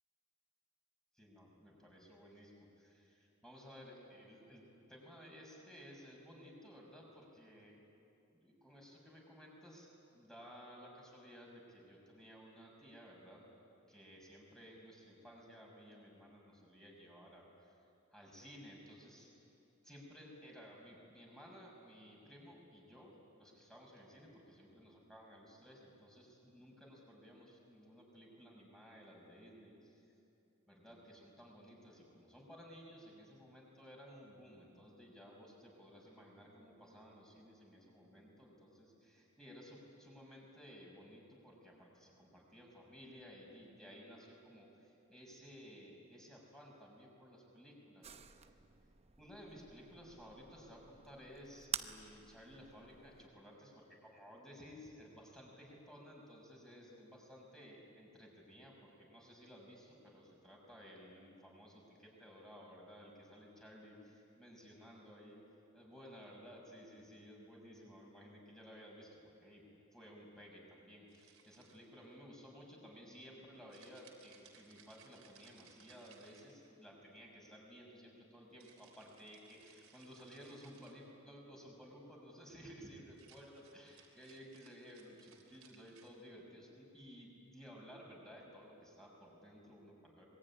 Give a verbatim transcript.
Sí, no, me pareció buenísimo. Vamos a ver, el, el tema este es, es bonito, ¿verdad? Porque eh, con esto que me comentas, da la casualidad de que yo tenía una tía, ¿verdad? Que siempre en nuestra infancia a mí y a mi hermana nos solía llevar a, al cine. Entonces, siempre era mi, mi hermana, mi primo y yo los que estábamos en el cine porque siempre nos sacaban a los tres. Entonces, nunca nos perdíamos ninguna película animada de las de Disney. ¿Verdad? Que son tan bonitas y como son para niños, en ese momento eran un boom. Entonces, de ya vos te podrás imaginar cómo pasaban los cines en ese momento. Entonces, di, era su- sumamente bonito porque aparte se compartía en familia y di, de ahí nació como ese, ese afán también por las películas. Una de mis películas favoritas, te voy a contar, es eh, Charlie y la fábrica de chocolates, porque como vos decís, es bastante jetona, entonces es, es bastante entretenida, porque no sé si la has visto, pero se trata del famoso tiquete dorado, ¿verdad? El que sale Charlie mencionando ahí. Es buena, ¿verdad? Sí, sí, sí, es buenísima. Me imaginé que ya la habías visto, porque ahí fue un pegue también. Esa película a mí me gustó mucho, también siempre la veía en, en mi infancia, la ponía demasiadas veces, la tenía que estar viendo siempre todo el tiempo, aparte de que cuando salían los Umpani- no, los Umpalumpas, no sé si, si recuerdas, que bien que se veían los chiquitillos ahí todos divertidos, y, y de hablar, ¿verdad? De todo lo que estaba por dentro uno cuando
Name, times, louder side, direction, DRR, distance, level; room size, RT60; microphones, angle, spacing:
voice 1, 1.2-7.8 8.3-13.5 13.9-17.8 18.1-19.5 19.8-30.0 30.7-48.5 49.2-65.4 65.7-69.6 69.9-90.3, equal, 5° left, -1 dB, 6.1 m, -56 dB
sound 1, 48.0-53.3, right 8 dB, 30° right, 0.9 m, -49 dB
sound 2, 71.1-72.0 73.7-76.9 78.6-81.1 83.1-86.1, right 7 dB, 75° right, 3.4 m, -64 dB
25.5 x 22.0 x 9.9 m, 2.7 s
head